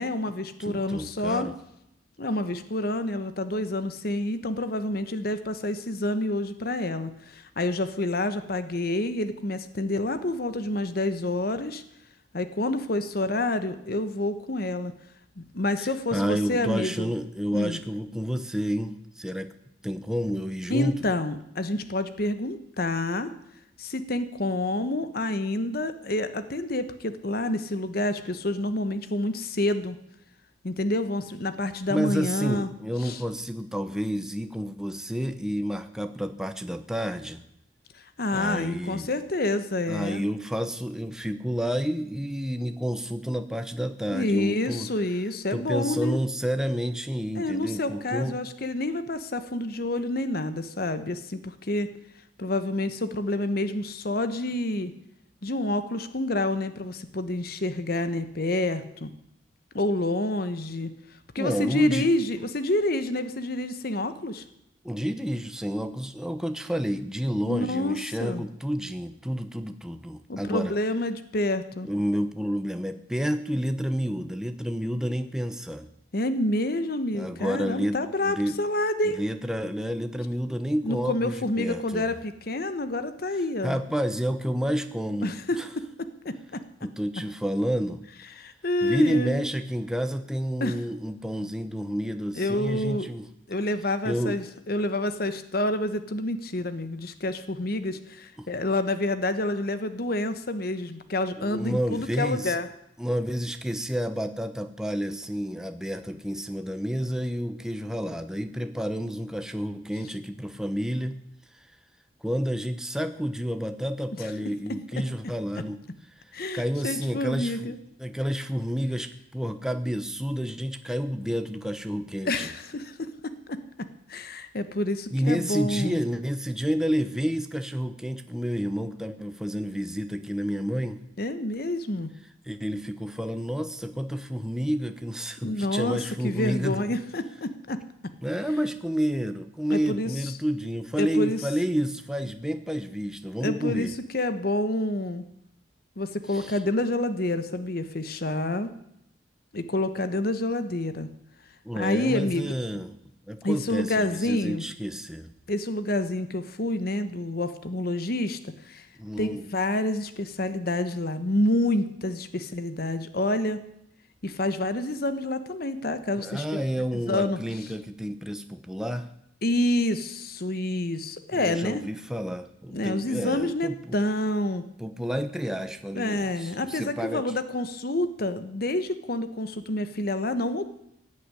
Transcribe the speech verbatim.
é uma vez por ano Tudo caro. só. É uma vez por ano, e ela está dois anos sem ir, então provavelmente ele deve passar esse exame hoje para ela. Aí eu já fui lá, já paguei, ele começa a atender lá por volta de umas dez horas. Aí quando for esse horário, eu vou com ela. Mas se eu fosse Ah, você, eu tô amigo, achando, eu acho que eu vou com você, hein? Será que tem como eu ir junto? então, a gente pode perguntar se tem como ainda eh, atender, porque lá nesse lugar as pessoas normalmente vão muito cedo, entendeu? Vão se- na parte da Mas assim, manhã. eu não consigo talvez ir com você e marcar para a parte da tarde. Ah, e com Aí, certeza, é. aí eu faço, eu fico lá e, e me consulto na parte da tarde. Eu tô, Isso, isso, é tô bom, né? pensando seriamente em ir, É, no entendeu? seu Porque caso, eu eu, acho que ele nem vai passar fundo de olho nem nada, sabe? Assim, porque provavelmente seu problema é mesmo só de, de um óculos com grau, né? Para você poder enxergar, né, perto ou longe. Porque você não, não di- dirige, você dirige, né? Você dirige sem óculos? dirijo sem óculos. É o que eu te falei. De longe eu enxergo Nossa, tudinho, tudo, tudo, tudo. o Agora, problema é de perto. o meu problema é perto e letra miúda. Letra miúda nem pensar. É mesmo, amigo? Agora, Caramba, let, tá brabo o le- salada, hein? letra, né, letra miúda nem com Não comeu óculos de formiga quando perto. era pequeno, agora tá aí, ó. Rapaz, é o que eu mais como. Eu tô te falando. Vira e mexe aqui em casa tem um, um pãozinho dormido assim, a gente. Eu, eu levava Eu. essas, eu levava essa história, mas é tudo mentira, amigo. Diz que as formigas, ela, na verdade, elas levam doença mesmo, porque elas andam em Uma tudo que é vez, lugar. uma vez esqueci a batata palha assim aberta aqui em cima da mesa e o queijo ralado. Aí preparamos um cachorro quente aqui para a família. Quando a gente sacudiu a batata palha e o queijo ralado, caiu Cheio de assim aquelas formiga. aquelas formigas, porra, cabeçudas, a gente caiu dentro do cachorro quente. É por isso E que é nesse bom. dia, nesse dia eu ainda levei esse cachorro quente pro meu irmão que estava fazendo visita aqui na minha mãe. É mesmo? Ele ficou falando, nossa, quanta formiga, que não sei o que tinha mais Nossa, que formiga. do- vergonha. Ah, mas comeram, É por comeram, comeram isso, tudinho. Eu é por falei, falei isso, isso, faz bem para as vistas, é vamos por isso comer. que é bom você colocar dentro da geladeira, sabia? Fechar e colocar dentro da geladeira. É, Aí, mas amigo, é, esse acontece às vezes a gente lugarzinho, esquecer. esse lugarzinho que eu fui, né, do oftalmologista, tem Hum, várias especialidades lá, muitas especialidades. Olha, e faz vários exames lá também, tá? Caso você Ah, esteja é uma precisando. clínica que tem preço popular? Isso, isso. Eu É, já ouvi né? falar. É, os Tem, é, exames não é popu- tão. popular entre aspas, né? É, Você apesar que o paga. valor da consulta, desde quando eu consulto minha filha lá, não mudou.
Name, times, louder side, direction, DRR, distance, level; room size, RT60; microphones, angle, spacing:
voice 1, 0.0-1.5 2.2-11.8 12.3-14.9 15.4-17.1 17.5-17.8 20.7-23.3 23.8-29.9 30.6-32.7 33.0-33.2 38.2-40.2 44.1-46.2 47.3-51.9 52.4-54.9 55.4-59.1 59.7-60.9 61.3-64.4 67.5-68.4 70.3-71.9 76.1-79.2 80.8-83.8 85.2-86.6 88.4-89.4 90.6-90.8 92.3-93.1 93.5-102.7 114.2-114.3 116.3-117.8 122.2-123.6 124.1-126.0 131.2-132.1 135.4-138.1 139.7-140.1 141.0-141.4 143.4-145.2 146.0-148.7 149.5-151.1 151.8-152.6 153.4-154.6 155.5-158.9 159.2-163.6 164.2-166.6 167.1-167.4 169.4-171.8 172.7-174.7 175.9-180.7, left 1 dB, 55° left, 11 dB, 1.1 m, -28 dB
voice 2, 0.7-1.5 15.8-19.5 19.8-20.9 31.9-37.4 38.3-39.1 39.9-44.9 45.5-48.4 61.4-62.1 64.8-70.7 71.8-75.9 77.1-78.0 78.2-78.6 79.2-82.1 83.6-85.7 86.8-88.0 88.8-93.3 94.0-94.4 98.4-98.5 101.4-102.6 103.0-111.2 112.2-115.8 116.5-122.5 125.1-131.0 132.5-136.9 138.2-143.9 146.3-146.6 151.6-152.9 153.3-155.3 159.0-159.4 166.2-169.1 171.3-174.0 174.8-177.2, equal, 5° right, 8 dB, 0.8 m, -30 dB
17.5 x 6.7 x 9.7 m, 0.77 s
head